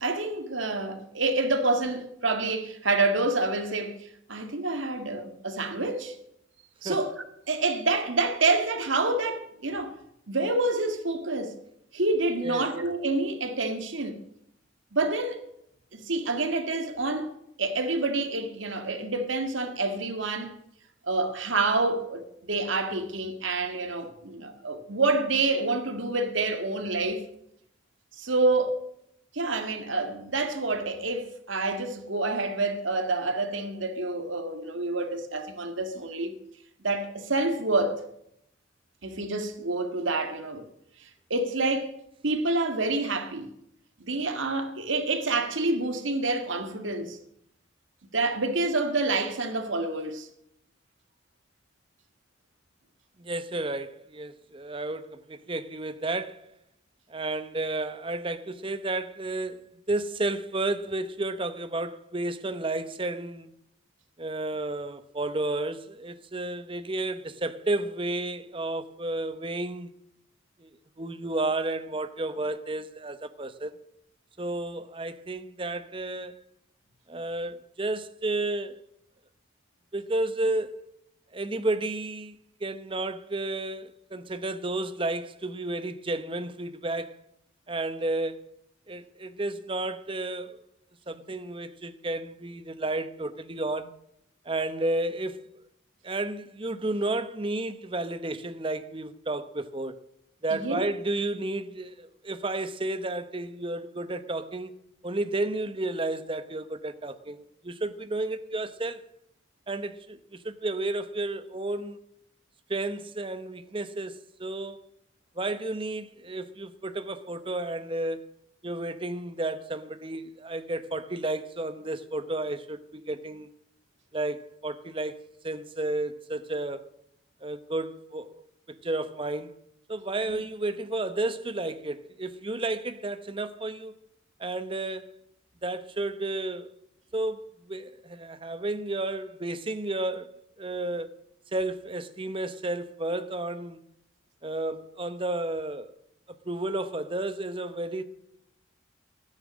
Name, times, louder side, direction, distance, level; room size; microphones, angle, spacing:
voice 1, 0.0-6.2 6.8-9.9 10.3-11.5 11.9-14.2 14.9-15.4 15.9-17.3 17.6-20.5 21.1-27.3 28.2-28.8 29.3-36.3 36.8-38.0 39.0-40.7 41.3-41.9 42.2-43.5 44.0-47.2 48.1-50.3 100.5-100.9 130.3-130.4, right 2 dB, 85° right, 2.0 m, -27 dB
voice 2, 53.2-56.5 57.1-63.5 64.2-69.9 70.6-70.7 71.0-73.7 74.4-76.4 77.1-78.8 79.9-80.8 81.3-87.2 87.7-88.4 88.9-90.6 91.1-94.0 94.4-95.5 96.0-100.0 100.4-104.7 105.0-109.0 109.7-112.0 112.7-114.9 115.4-118.3 118.6-123.5 124.1-125.2 125.4-126.8 127.4-128.3 128.7-129.5 129.9-133.9 134.4-135.1 135.6-136.7 137.1-140.3 140.6-141.1 141.5-143.8 144.4-145.9 146.3-148.0, right 2 dB, 25° right, 0.9 m, -32 dB
13.0 x 10.0 x 7.4 m
head